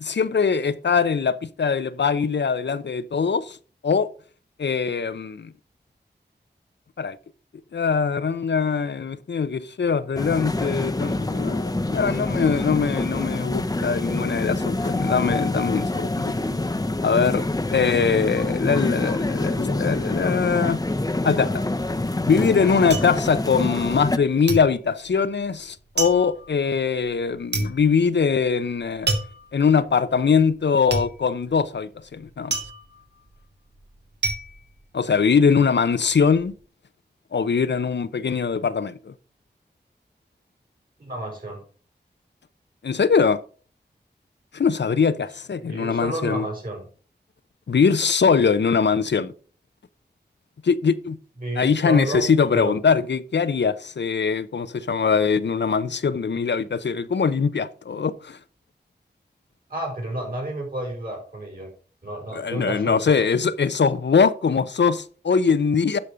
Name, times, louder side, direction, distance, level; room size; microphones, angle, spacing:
voice 1, 0.0-3.6 3.8-4.1 4.6-5.5 7.0-7.2 7.7-16.3 17.0-17.4 17.7-20.8 21.2-21.6 22.3-29.1 29.5-32.5 34.9-36.5 37.3-39.1 42.8-43.4 44.5-46.4 47.7-49.3 50.6-51.2 51.6-58.4 62.3-66.0, left 5 dB, 80° left, 0.6 m, -22 dB
sound 1, 10.2-24.2, left 2 dB, 20° left, 0.7 m, -26 dB
sound 2, 22.9-24.2 24.5-35.6 35.9-36.5, right 3 dB, 70° right, 1.9 m, -31 dB
voice 2, 41.0-41.6 45.6-46.9 51.4-52.3 52.5-52.8 59.7-61.7 62.0-63.2, right 1 dB, 55° right, 6.1 m, -31 dB
11.0 x 5.3 x 4.9 m
wide cardioid pair, 55°, 18 cm